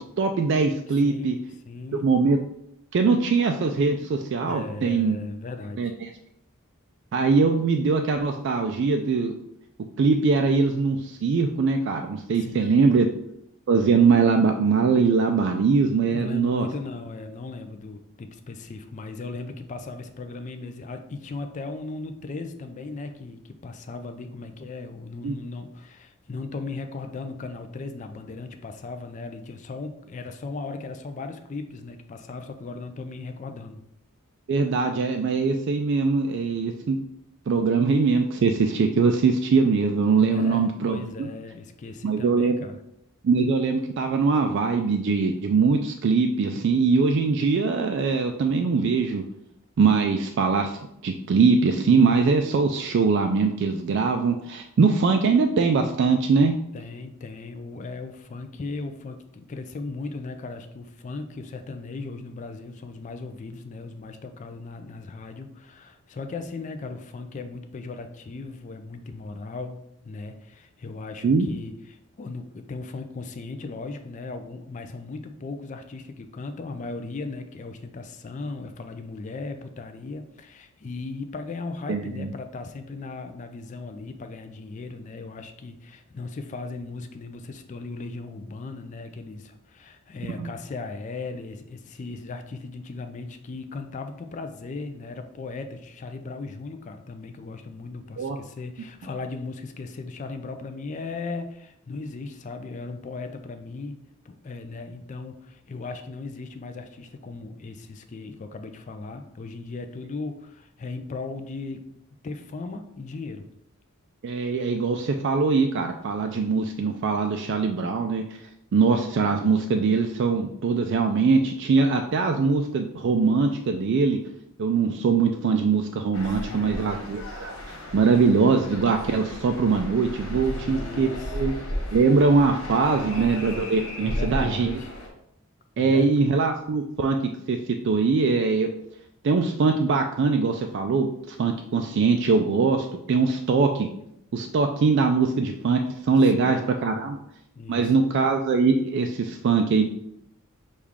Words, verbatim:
top dez sim, clipes do sim. momento, porque não tinha essas redes sociais, É tem verdade. internet. Aí eu me deu aquela nostalgia de o clipe era eles num circo, né, cara? Não sei se você Sim. lembra, fazendo malaba- malabarismo, Não é, lembro muito nossa. não, é, não lembro do clipe específico, mas eu lembro que passava esse programa aí mesmo. Ah, e tinha até um no, no treze também, né, que, que passava ali, como é que é? Eu não, não, não, não tô me recordando, o canal treze na Bandeirante passava, né, ali tinha só um, era só uma hora que era só vários clipes, né, que passava, só que agora eu não tô me recordando. Verdade, é, mas é esse aí mesmo, é esse programa aí mesmo que você assistia, que eu assistia mesmo. Eu não lembro o nome É, do pois programa, é, esqueci mas eu também, lembro, cara. mas eu lembro que tava numa vibe de, de muitos clipes, assim, e hoje em dia é, eu também não vejo mais falar de clipe, assim, mas é só os shows lá mesmo que eles gravam. No funk ainda tem bastante, né? Tem, tem. O, é, o funk, o funk cresceu muito, né, cara? Acho que o funk e o sertanejo hoje no Brasil são os mais ouvidos, né? Os mais tocados na- nas rádios. Só que assim, né, cara, o funk é muito pejorativo, é muito imoral, né? Eu acho Sim. que quando tem um funk consciente, lógico, né? Algum, mas são muito poucos artistas que cantam, a maioria, né, que é ostentação, é falar de mulher, putaria. E, e para ganhar um hype, né? Para estar sempre na, na visão ali, para ganhar dinheiro, né? Eu acho que não se fazem música, nem você citou ali o Legião Urbana, né? Aqueles é, Cássia Eller, esses artistas de antigamente que cantavam por prazer, né? Era poeta, Charlie Brown Júnior, cara, também que eu gosto muito, não posso Ó, esquecer. Falar de música, e esquecer do Charlie Brown para mim é não existe, sabe? Era um poeta para mim, é, né? Então eu acho que não existe mais artista como esses que, que eu acabei de falar. Hoje em dia é tudo é, em prol de ter fama e dinheiro. É, é igual você falou aí, cara, falar de música e não falar do Charlie Brown, né? Nossa senhora, as músicas dele são todas realmente. Tinha até as músicas românticas dele. Eu não sou muito fã de música romântica, mas as maravilhosas, igual aquela Só para uma Noite, Vou Te Esquecer. Lembra uma fase, né, da adolescência da gente. Verdade, É, e em verdade. relação ao funk que você citou aí, é, tem uns funk bacana, igual você falou, funk consciente eu gosto, tem uns toque, os toquinhos da música de funk são legais pra Sim, caramba, mas no isso. caso aí, esses funk aí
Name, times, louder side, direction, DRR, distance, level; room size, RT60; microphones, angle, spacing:
voice 1, 0.0-1.4 2.0-2.4 2.9-5.2 5.8-6.1 7.1-9.3 10.0-13.1 13.7-16.7 25.2-25.3 34.5-37.0 37.5-41.3 42.0-42.6 43.2-49.2 49.8-50.8 51.0-56.6 71.2-71.5 81.9-82.3 90.4-90.5 98.2-98.4 114.2-118.2 118.7-124.2 124.6-131.5 131.9-134.8 135.8-137.2 137.5-138.7 139.2-143.9 144.3-147.2 147.7-149.9, right 4 dB, 55° right, 5 dB, 0.3 m, -22 dB
voice 2, 0.9-1.3 1.7-2.1 4.5-5.9 12.3-12.9 16.1-33.8 40.2-42.7 56.7-104.0 104.2-111.9 112.2-113.5 126.3-126.9 130.5-131.4 134.0-134.9 135.8-136.1 146.2-147.1 147.5-147.9, left 3 dB, 35° left, 7 dB, 0.3 m, -37 dB
sound 1, 126.1-135.1, left 1 dB, 80° left, 1.3 m, -35 dB
6.3 x 2.4 x 3.5 m, 0.76 s
head